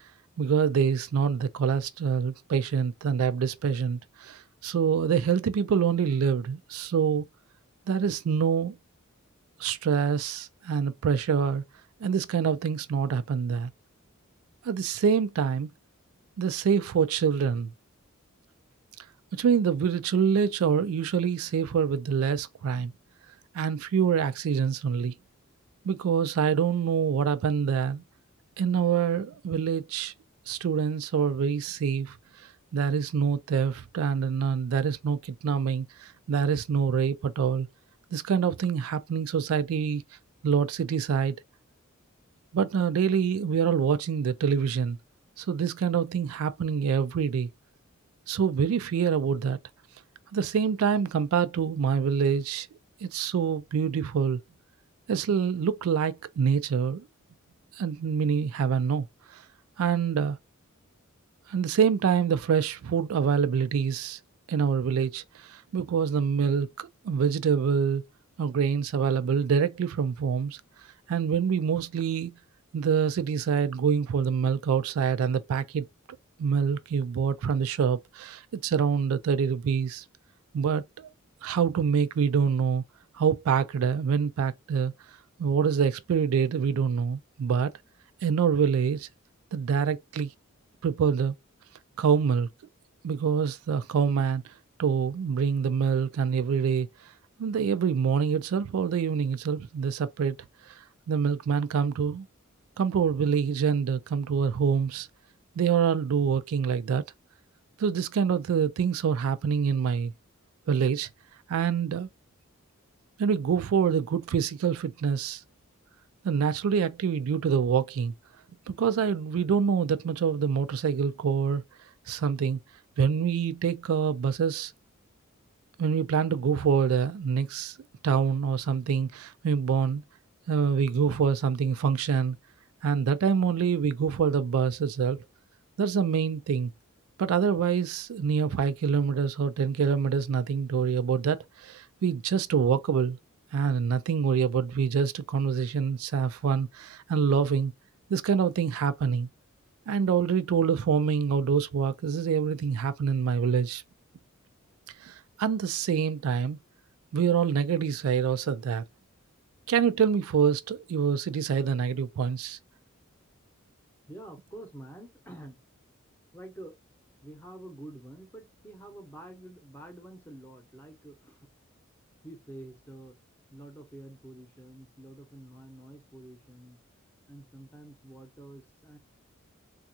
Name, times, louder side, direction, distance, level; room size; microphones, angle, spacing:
voice 1, 0.4-7.3 7.9-8.8 9.6-11.6 12.0-13.7 14.6-15.7 16.4-17.7 19.3-22.9 23.5-25.1 25.8-28.0 28.6-30.1 30.5-32.2 32.7-37.7 38.1-40.0 40.4-41.3 42.5-45.0 45.4-47.5 48.3-49.6 50.3-52.7 53.0-54.4 55.1-57.1 57.8-59.1 59.3-59.4 59.8-60.4 61.5-64.2 64.5-68.0 68.4-70.6 71.1-72.3 72.7-75.9 76.4-80.0 80.5-81.1 81.4-82.8 83.1-84.9 85.4-87.7 88.2-89.1 89.5-90.3 90.8-91.4 92.0-92.5 93.0-94.4 94.8-96.9 97.4-100.4 100.7-100.8 101.1-102.3 102.8-105.1 105.6-107.0 107.8-110.1 110.7-111.1 111.5-112.1 113.2-115.4 116.2-118.1 118.7-121.6 122.1-122.6 123.0-124.7 125.8-127.7 128.0-130.0 130.5-132.4 132.8-135.2 135.8-136.7 137.2-143.2 143.5-147.7 148.1-149.3 149.9-153.8 155.0-156.6 157.1-158.8 159.7-162.6, right 7 dB, 80° right, 0.3 m, -26 dB
voice 2, 164.1-165.6 166.3-166.8 167.2-171.5 172.2-173.2 173.5-176.8 177.3-179.0, right 1 dB, 10° left, 0.8 m, -47 dB
3.3 x 2.4 x 2.7 m
head